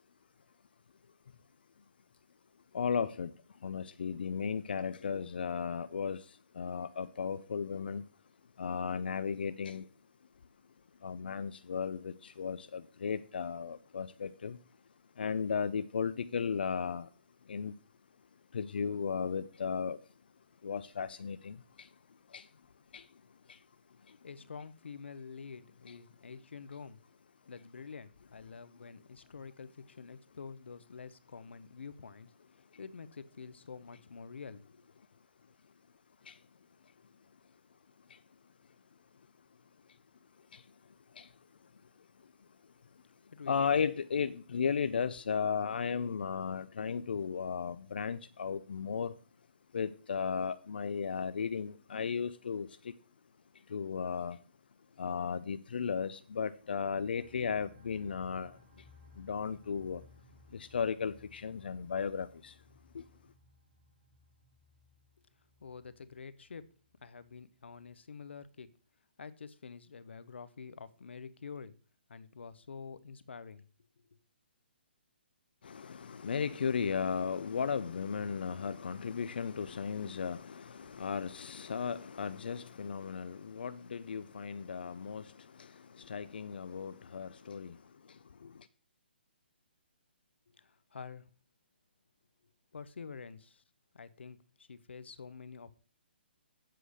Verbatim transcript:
All of it, honestly. The main characters uh, was uh, a powerful woman uh, navigating a man's world, which was a great uh, perspective, and uh, the political uh, interview uh, with uh, was fascinating. A strong female lead in ancient Rome. That's brilliant. I love when historical fiction explores those less common viewpoints. It makes it feel so much more real. It really Uh, it does. it really does. Uh, I am uh, trying to uh, branch out more with uh, my uh, reading. I used to stick to uh, uh, the thrillers, but uh, lately I have been uh, drawn to uh, historical fictions and biographies. Oh, that's a great ship. I have been on a similar kick. I just finished a biography of Marie Curie and it was so inspiring. Marie Curie, uh, what a woman! Uh, her contribution to science uh, are su- are just phenomenal. What did you find uh, most striking about her story? Her perseverance, I think she faced so many ob-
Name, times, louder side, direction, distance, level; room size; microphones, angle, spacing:
voice 1, 2.7-3.3 3.6-6.2 6.6-8.0 8.6-9.8 11.0-14.6 15.2-17.1 17.5-17.7 18.5-20.0 20.6-21.5 22.3-22.4 22.9-23.0 36.3-36.4 41.2-41.3 43.5-49.1 49.7-52.7 53.7-54.4 55.0-58.5 59.2-60.0 60.6-62.5 62.9-63.0 75.6-85.2 86.1-87.7, left 6 dB, 60° left, 0.4 m, -35 dB
voice 2, 24.2-27.0 27.5-34.8 43.3-43.9 65.6-66.7 67.0-68.7 69.2-71.8 72.1-73.7 74.0-74.1 90.5-91.3 92.7-93.6 93.9-95.7, left 5 dB, 85° left, 0.8 m, -48 dB
sound 1, 56.6-67.9, left 2 dB, 40° right, 3.4 m, -62 dB
7.8 x 5.0 x 6.4 m
hypercardioid pair, 175°, 6 cm